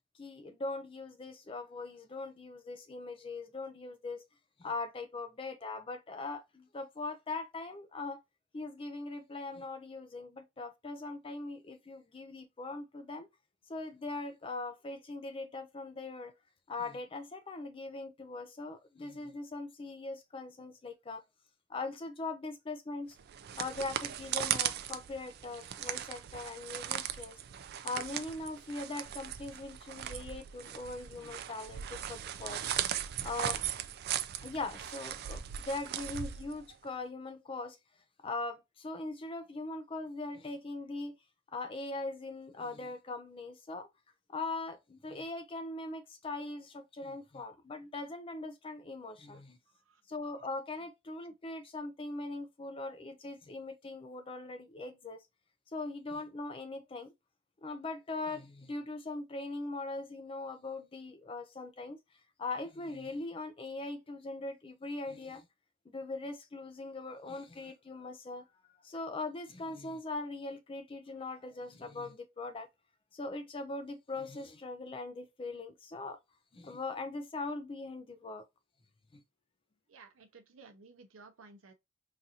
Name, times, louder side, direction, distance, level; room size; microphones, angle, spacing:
voice 1, 0.2-4.2 4.6-8.2 8.5-13.3 13.7-16.3 16.7-21.2 21.7-23.2 23.6-27.4 27.8-32.7 33.2-33.6 34.4-37.8 38.2-41.2 41.5-43.9 44.3-49.6 50.1-55.2 55.7-57.1 57.6-62.0 62.4-65.5 65.9-68.4 68.8-72.7 73.1-76.2 76.5-78.4 79.1-79.2, left 3 dB, 25° left, 0.4 m, -41 dB
steps in forest, 23.2-36.9, right 10 dB, 50° right, 0.4 m, -38 dB
voice 2, 49.3-50.0 79.9-81.7, right 4 dB, 75° right, 0.7 m, -56 dB
4.0 x 2.5 x 2.8 m
head